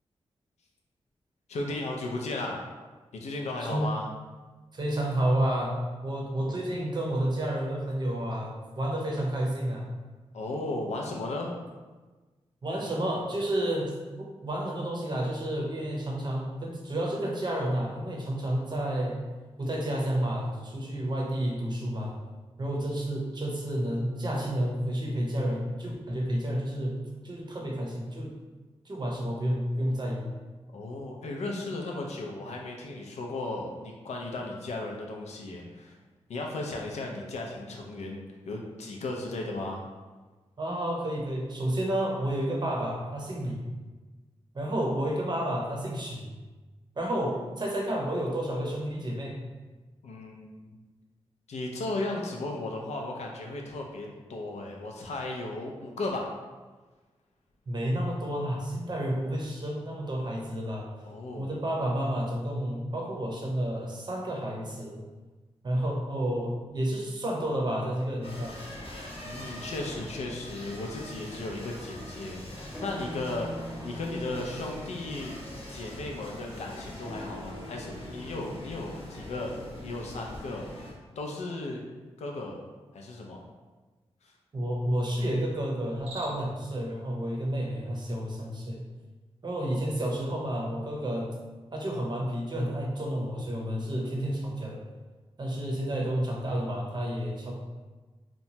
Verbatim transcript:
兄弟，好久不见啊！你最近都还好是吗？非常好啊！我我最近跟我的家人跟朋友啊玩得非常开心啊。哦，玩什么呢？玩什么？就是玩很多东西啦，就是因为常常跟主要是跟家人啦，因为常常在不在家乡嘛，出去外地读书嘛。然后这次这次能假期能回去陪家人，就感觉陪家人就是就是特别开心，就就玩什么不用不用在意。哦，诶，认识了那么久，我还没听你说过你关于到你家人的东西耶。你要分享一下你家庭成员有几个之类的吗？啊，可以可以。首先呢，我有一个爸爸，他姓李，然后我有一个妈妈，她姓许。然后猜猜看，我有多少个兄弟姐妹？嗯，你这样子问我的话，我感觉会特别多诶，我猜有五个吧。没那么多啦，现代人不会生那么多孩子的啦。我的哦，爸爸妈妈总共包括我生了三个孩子，然后也是算多了吧，在这个年代。嗯，确实确实，我自己也只有一个姐姐。那你的，你跟你的兄弟姐妹们的感情都还好吗？还是你有你有几个？你有三个，都是哥哥还是什么？我我是有一个哥哥，他大我两岁，然后我有一个妹妹，她小我三岁。然后以前小时候嘛，我哥哥他就很顽皮，就很爱捉弄我，所以我们是天天吵架的。但是现在都长大了嘛，他也差不。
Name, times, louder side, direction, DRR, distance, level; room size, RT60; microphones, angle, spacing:
voice 1, 1.5-2.6 3.1-4.1 6.3-6.6 10.3-11.5 30.7-36.0 36.3-39.8 50.0-50.8 51.5-56.3 61.0-61.5 69.2-75.4 75.7-79.5 79.8-80.7 81.2-81.8 82.2-82.6 82.9-83.4 84.2-84.3 89.7-89.8, left 2 dB, 85° left, 0 dB, 0.4 m, -35 dB
voice 2, 4.7-5.8 6.0-9.9 12.6-13.9 14.2-19.2 19.6-22.2 22.6-28.3 28.8-30.3 40.6-43.6 44.5-46.3 47.0-49.4 57.7-60.9 61.3-65.0 65.6-68.5 84.5-88.8 89.4-91.3 91.7-94.8 95.4-97.5, right 1 dB, 40° right, -1 dB, 0.6 m, -30 dB
sound 1, 68.2-80.9, left 1 dB, 55° left, 0.8 m, -43 dB
sound 2, 72.5-82.3, right 1 dB, ahead, 0.6 m, -46 dB
Cricket, 85.9-86.6, right 1 dB, 80° right, 0.6 m, -44 dB
2.9 x 2.2 x 2.7 m, 1.3 s
cardioid pair, 75°, 11 cm